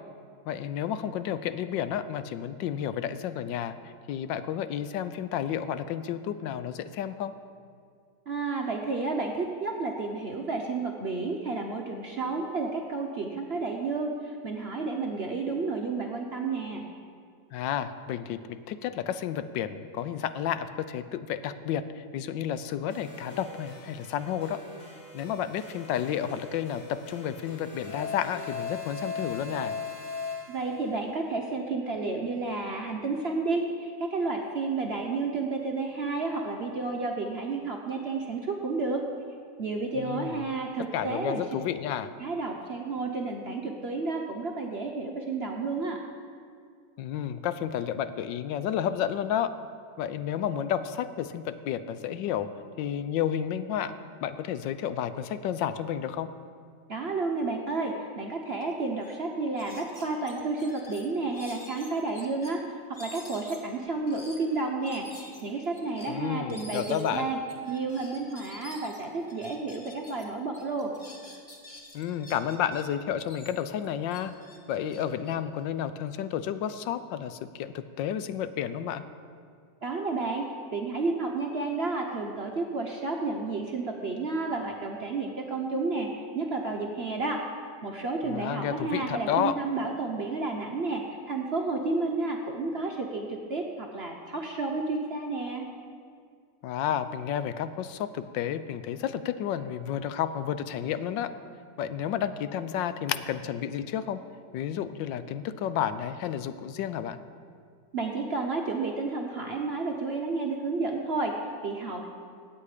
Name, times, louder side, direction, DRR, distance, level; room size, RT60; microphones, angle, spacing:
voice 1, 0.5-3.7 4.1-7.3 17.5-24.6 25.1-29.8 39.9-40.4 40.9-42.1 47.0-49.5 50.0-52.5 52.8-53.9 54.2-56.3 66.1-67.3 71.9-74.3 74.7-79.0 88.2-89.5 96.6-101.3 101.8-104.2 104.5-107.2, left 9 dB, 80° left, 12 dB, 1.3 m, -31 dB
voice 2, 8.3-16.8 30.5-39.0 39.6-41.4 42.2-46.0 56.9-67.4 67.7-70.9 79.8-87.4 87.8-95.7 107.9-112.1, right 3 dB, 45° right, 1 dB, 0.8 m, -31 dB
sound 1, 22.9-31.0, left 4 dB, 40° left, 2.4 m, -40 dB
sound 2, 58.6-58.7 59.0-59.2 59.6-62.5 62.9-70.2 70.5-72.8 73.2-76.1, left 1 dB, 20° left, 1.2 m, -48 dB
16.5 x 8.5 x 4.9 m, 2.2 s
omnidirectional pair, 2.0 m